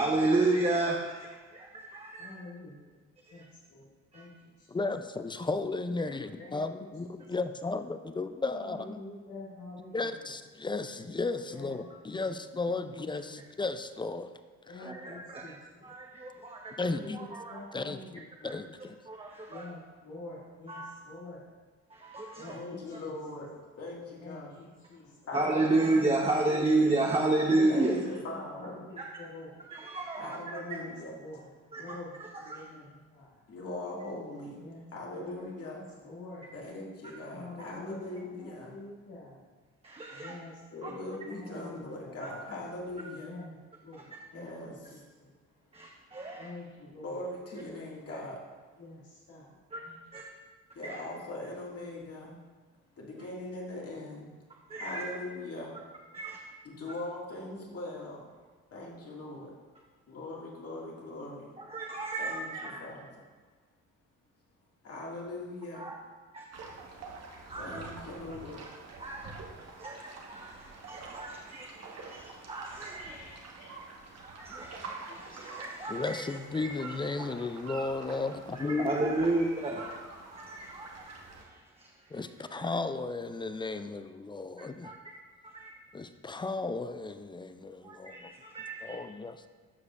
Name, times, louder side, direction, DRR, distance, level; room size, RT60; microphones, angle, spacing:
voice 1, 0.0-2.3 4.1-4.3 11.8-12.0 14.8-17.6 18.4-18.5 19.1-19.6 20.7-20.9 21.9-22.5 22.9-23.0 25.3-28.2 29.0-29.1 29.7-30.6 31.7-32.6 37.0-37.1 39.8-40.4 40.8-40.9 42.2-42.3 43.9-44.0 45.7-46.5 49.7-49.8 50.1-50.2 50.8-51.0 54.7-55.1 56.1-56.4 61.6-62.8 65.7-66.0 66.3-66.5 67.5-67.8 69.0-69.3 69.8-73.4 74.4-77.0 78.5-80.0 80.3-82.7 84.8-85.1 85.4-85.7 87.8-89.0, right 2 dB, 20° right, -2 dB, 0.8 m, -32 dB
voice 2, 2.2-2.7 3.3-3.9 4.1-4.3 6.4-7.2 8.6-10.3 11.5-11.8 12.1-12.3 12.6-13.4 14.7-15.5 16.8-18.5 19.5-21.4 22.3-23.1 24.2-25.1 25.6-26.0 27.5-29.5 30.5-30.9 31.2-32.9 33.1-33.4 34.6-36.4 37.3-39.4 40.1-41.0 41.3-42.2 43.1-45.3 46.4-47.3 48.8-49.6 49.8-49.9, left 2 dB, 85° left, -7 dB, 1.8 m, -47 dB
voice 3, 4.7-9.0 9.9-14.3 14.7-14.9 16.8-17.3 17.7-18.0 18.4-19.0 75.9-79.1 82.1-84.9 85.9-88.3 88.8-89.5, left 3 dB, 15° left, 10 dB, 0.3 m, -34 dB
voice 4, 22.5-23.5 23.8-24.5 25.0-25.8 27.7-28.8 30.2-31.1 33.5-34.6 34.9-35.8 36.5-38.7 40.7-43.3 44.3-45.0 47.0-48.4 50.7-52.4 53.0-54.3 54.8-55.8 56.7-58.2 58.7-59.5 60.1-61.5 62.2-62.5 62.8-63.1 64.8-65.8 67.6-68.6 73.0-73.8, left 2 dB, 50° left, -3 dB, 2.0 m, -41 dB
sound 1, 66.5-81.4, right 3 dB, 55° right, 1.3 m, -46 dB
13.0 x 5.0 x 2.4 m, 1.4 s
cardioid pair, 90°, 30 cm